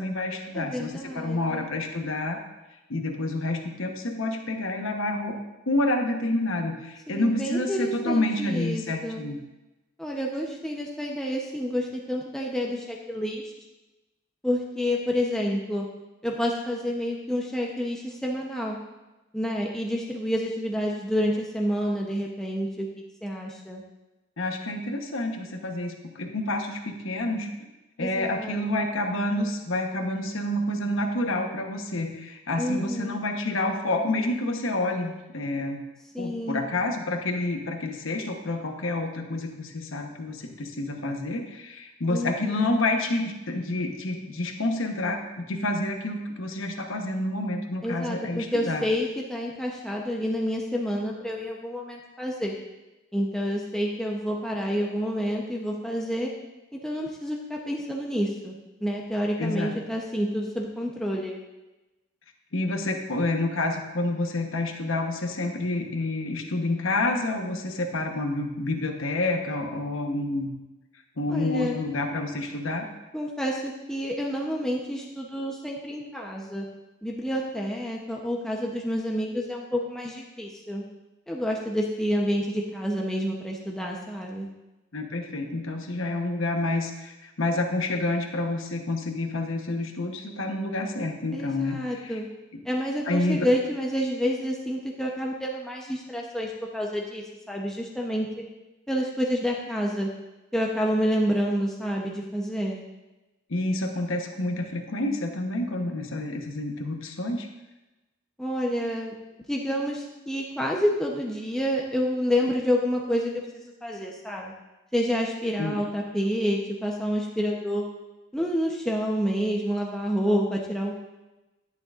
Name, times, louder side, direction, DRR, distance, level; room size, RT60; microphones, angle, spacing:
voice 1, 0.0-2.4 2.9-5.4 5.7-9.4 24.4-27.5 28.0-35.8 36.2-48.9 59.4-59.8 62.5-70.6 71.2-72.9 84.9-92.2 92.5-92.6 93.1-93.5 103.5-107.5 115.6-115.7, left 2 dB, 80° left, 4 dB, 1.0 m, -28 dB
voice 2, 0.5-1.7 7.1-9.2 10.0-13.5 14.4-15.9 16.2-18.8 19.3-22.9 23.2-23.8 28.0-28.9 32.6-33.2 36.1-36.6 42.1-42.7 47.8-52.5 53.1-56.3 56.7-58.5 58.8-61.4 71.3-71.9 73.1-76.7 77.0-80.8 81.3-84.5 91.3-92.3 92.6-98.3 98.9-100.1 100.5-102.8 108.4-109.1 109.5-114.5 114.9-117.8 118.3-120.9, equal, 5° left, -2 dB, 0.7 m, -28 dB
11.5 x 10.5 x 2.5 m, 1.1 s
head